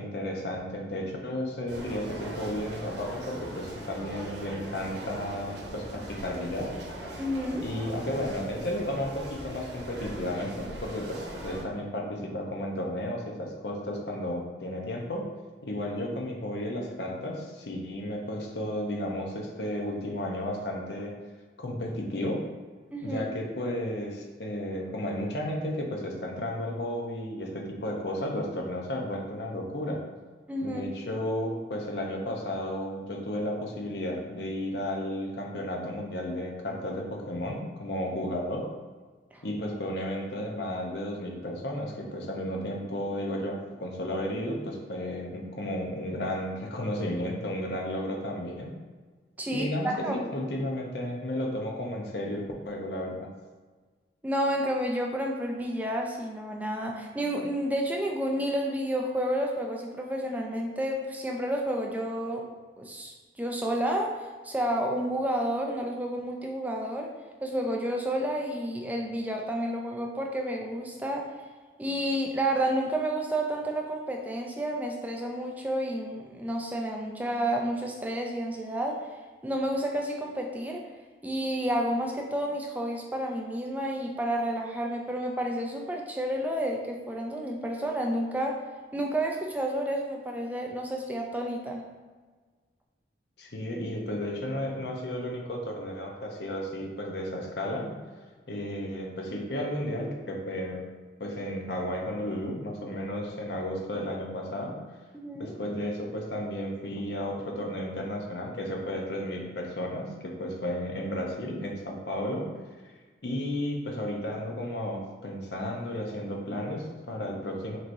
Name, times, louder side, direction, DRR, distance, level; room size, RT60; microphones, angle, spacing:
voice 1, 0.0-6.7 7.6-15.3 15.6-21.1 21.6-22.4 23.0-30.0 30.6-38.7 39.4-48.7 49.5-53.3 93.4-97.9 98.5-100.8 101.2-104.8 105.4-112.5 113.2-117.8, left 1 dB, 70° left, 1 dB, 0.8 m, -33 dB
sound 1, 1.7-11.6, right 1 dB, 85° right, 1.0 m, -40 dB
voice 2, 7.2-7.6 22.9-23.2 30.5-30.8 39.3-39.4 49.4-49.7 50.0-50.2 54.2-62.5 62.8-67.1 67.4-71.3 71.8-79.0 79.4-80.9 81.2-88.6 88.9-91.8 105.1-105.5, right 1 dB, 10° right, 0 dB, 0.3 m, -30 dB
6.1 x 2.9 x 2.6 m, 1.4 s
head